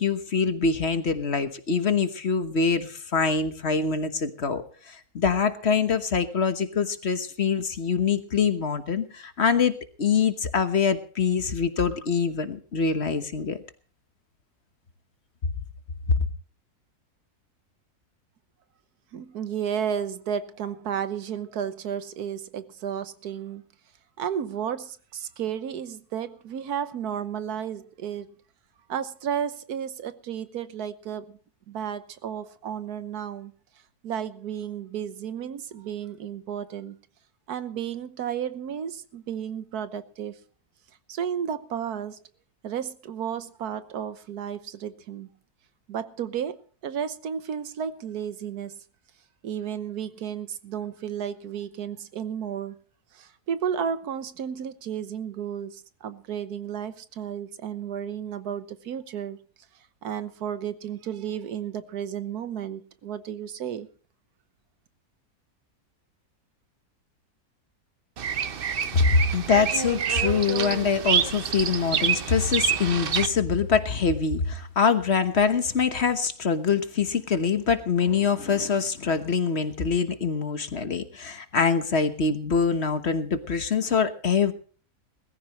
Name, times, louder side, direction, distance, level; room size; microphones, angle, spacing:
voice 1, 0.0-13.6 68.9-84.5, left 5 dB, 45° left, 1.4 m, -24 dB
voice 2, 19.1-23.6 24.2-28.3 28.9-31.4 31.7-33.5 34.0-37.0 37.5-40.4 41.1-42.2 42.6-45.3 45.9-48.7 49.4-52.7 53.1-59.4 60.0-63.9, right 8 dB, 75° right, 1.5 m, -33 dB
Bird vocalization bird call bird song, 68.2-73.3, right 7 dB, 45° right, 0.8 m, -27 dB
21.0 x 14.5 x 3.1 m
omnidirectional pair, 1.7 m